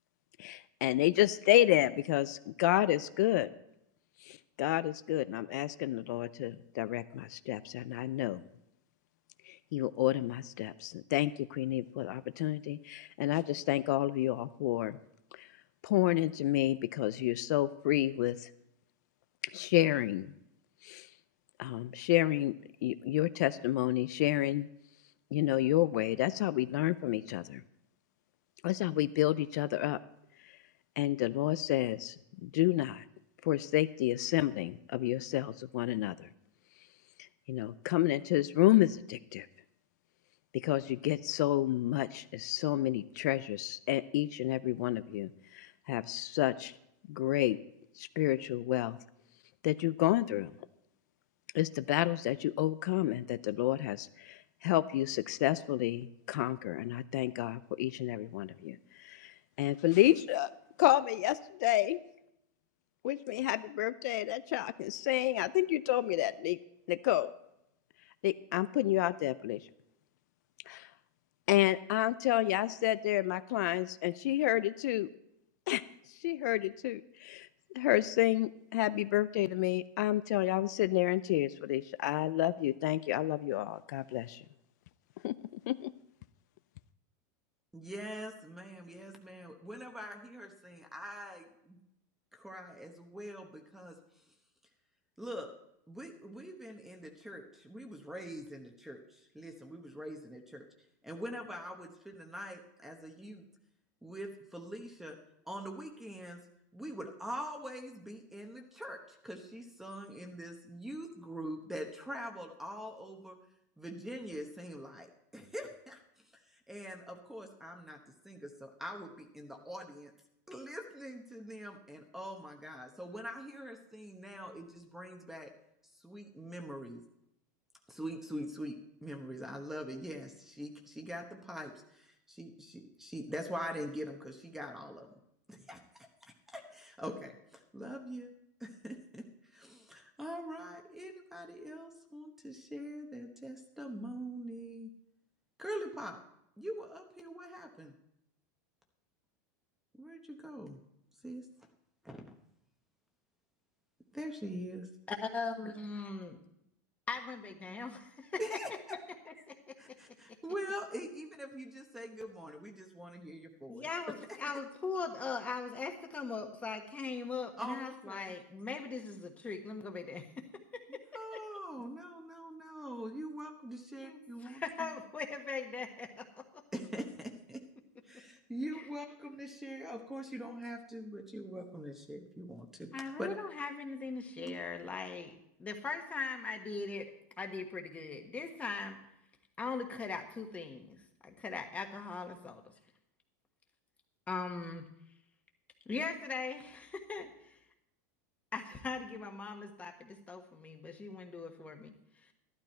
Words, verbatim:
And they just stay there because God is good. God is good. And I'm asking the Lord to direct my steps. And I know He will order my steps. And thank you, Queen Eva, for the opportunity. And I just thank all of you all for pouring into me, because you're so free with sharing, um, sharing your testimony, sharing, you know, your way. That's how we learn from each other. That's how we build each other up. And the Lord says, do not forsake the assembling of yourselves with one another. You know, coming into this room is addictive, because you get so much, so many treasures. And each and every one of you have such great spiritual wealth that you've gone through. It's the battles that you overcome and that the Lord has helped you successfully conquer. And I thank God for each and every one of you. And Felicia called me yesterday, wished me happy birthday. That child can sing. I think you told me that, Nicole. I'm putting you out there, Felicia. And I'm telling you, I sat there with my clients, and she heard it too. She heard it too. Her sing happy birthday to me. I'm telling you, I was sitting there in tears, Felicia. I love you. Thank you. I love you all. God bless you. Yes, ma'am. Yes, ma'am. Whenever I hear her sing, I cry as well, because, look, we, we've been in the church. We was raised in the church. Listen, we was raised in the church. And whenever I would spend the night as a youth with Felicia, on the weekends, we would always be in the church, because she sung in this youth group that traveled all over Virginia, it seemed like. And of course, I'm not the singer, so I would be in the audience listening to them, and oh my God. So when I hear her sing now, it just brings back sweet memories. Sweet, sweet, sweet memories. I love it. Yes, she she got the pipes. She she she. That's why I didn't get them, because she got all of them. Okay, love you. All right. Anybody else want to share their testimony? Curly Pop, you were up here. What happened? Where'd you go, sis? There she is. Um, I went back down. Well, even if you just say good morning, we just want to hear your voice. Yeah, I was, I was pulled up. I was asked to come up, so I came up, and oh, I was like, maybe this is a trick. Let me go back down. No, no, no, no. You're welcome to share if you want to. I went back down. You're welcome to share. Of course, you don't have to, but you're welcome to share if you want to. I really but, don't have anything to share. Like, the first time I did it, I did pretty good. This time, I only cut out two things. I cut out alcohol and sodas. Um, yesterday, I tried to get my mom to stop at the store for me, but she wouldn't do it for me.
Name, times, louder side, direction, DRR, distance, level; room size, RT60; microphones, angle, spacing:
voice 1, 0.4-3.5 4.3-8.4 9.5-15.0 15.4-15.5 15.8-18.5 19.5-20.3 20.8-21.1 21.6-22.5 22.8-24.7 25.3-27.6 28.6-30.0 31.0-32.2 32.4-33.0 33.4-36.3 37.5-39.5 40.5-46.7 47.1-47.6 48.0-49.0 49.6-50.5 51.5-58.8 59.0-60.5 60.8-62.0 63.0-66.6 66.9-67.3 68.2-69.6 70.7-70.9 71.5-75.1 75.7-75.8 76.2-77.5 77.7-84.4 85.2-85.3 85.7-85.9, left 15 dB, 70° left, 15 dB, 0.5 m, -30 dB
voice 2, 87.7-91.8 92.3-94.0 95.2-95.5 95.9-100.6 101.0-103.5 104.0-105.2 105.5-106.4 106.7-113.4 113.8-116.0 116.7-118.0 118.2-120.1 120.5-125.5 126.0-127.0 127.9-135.1 135.5-138.3 138.6-139.2 139.5-144.9 145.6-146.2 146.6-147.9 150.0-150.8 151.2-151.5 152.0-152.2 154.1-154.9 158.4-158.7 159.8-163.9 167.6-168.3 170.9-174.9 176.7-177.6 178.1-183.3 184.4-184.6, equal, 5° right, 4 dB, 1.0 m, -44 dB
voice 3, 155.1-156.4 157.1-158.6 158.9-159.0 159.2-160.2 163.7-170.5 170.9-171.0 174.0-174.2 174.5-176.6 178.7-178.8 182.9-185.3 185.6-187.1 187.4-189.0 189.6-192.6 194.3-194.9 195.9-197.6 198.5-201.9, left 4 dB, 15° left, 4 dB, 1.4 m, -40 dB
13.0 x 12.0 x 4.4 m, 0.79 s
supercardioid pair, 150°, 10 cm